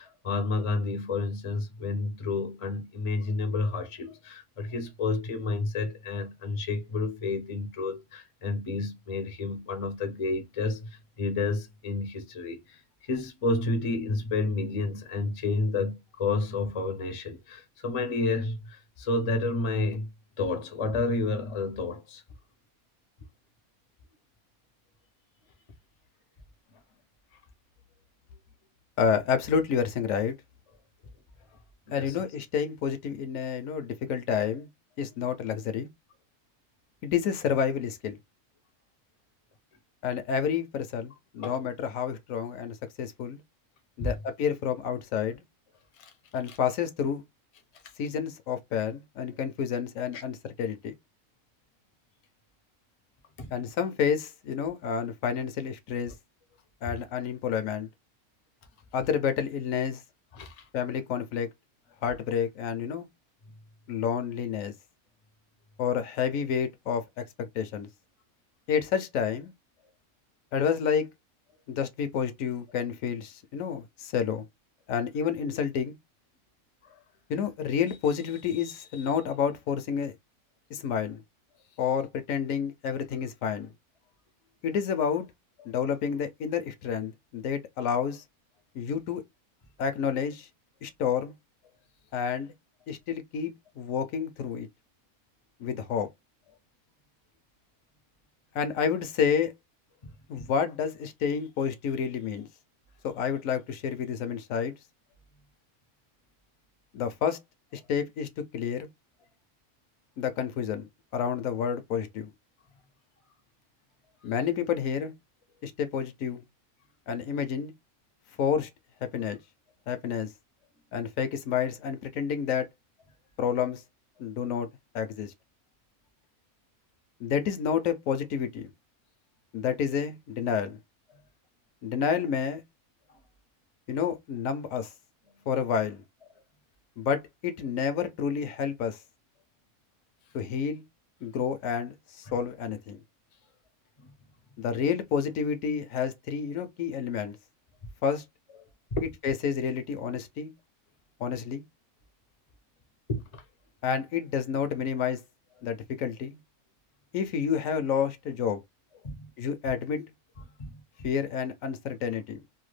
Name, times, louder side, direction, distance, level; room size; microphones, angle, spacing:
voice 1, 0.0-20.1 20.4-22.2 31.9-32.2 41.4-41.6 44.0-44.1 46.0-46.1 46.5-46.6 50.1-50.2 53.4-53.5 60.3-60.6 76.8-76.9 100.0-100.1 100.4-100.5 148.9-149.1 153.1-153.4 159.0-159.3 160.6-161.1, left 3 dB, 40° left, 0.4 m, -30 dB
voice 2, 29.0-30.3 31.9-34.7 35.0-35.9 37.0-38.2 40.0-43.4 44.0-45.4 46.3-47.2 48.0-50.9 53.5-56.1 56.8-57.9 58.9-60.0 60.7-61.5 62.0-63.1 63.9-64.7 65.8-67.9 68.7-69.5 70.5-71.1 71.7-74.4 74.9-75.9 77.3-80.1 80.7-81.2 81.8-83.7 84.6-85.3 85.7-88.2 88.7-89.2 89.8-90.5 90.8-91.3 92.1-92.5 92.9-94.7 95.6-96.1 98.5-99.5 100.3-102.5 103.0-104.7 106.9-107.4 107.7-108.9 110.2-110.9 111.1-112.3 114.2-115.1 115.6-116.4 117.1-117.7 118.4-118.7 119.1-119.4 119.9-120.3 120.9-122.7 123.4-123.8 124.2-124.7 124.9-125.3 127.2-128.7 129.5-130.8 131.8-132.6 133.9-134.9 135.5-136.0 137.0-139.0 140.3-140.8 141.2-143.0 144.6-147.4 148.0-148.2 149.2-150.5 151.2-151.6 153.8-155.2 155.6-156.4 157.1-158.6 159.4-160.1 161.0-162.4, left 7 dB, 70° left, 1.0 m, -29 dB
2.8 x 2.2 x 3.1 m
omnidirectional pair, 1.5 m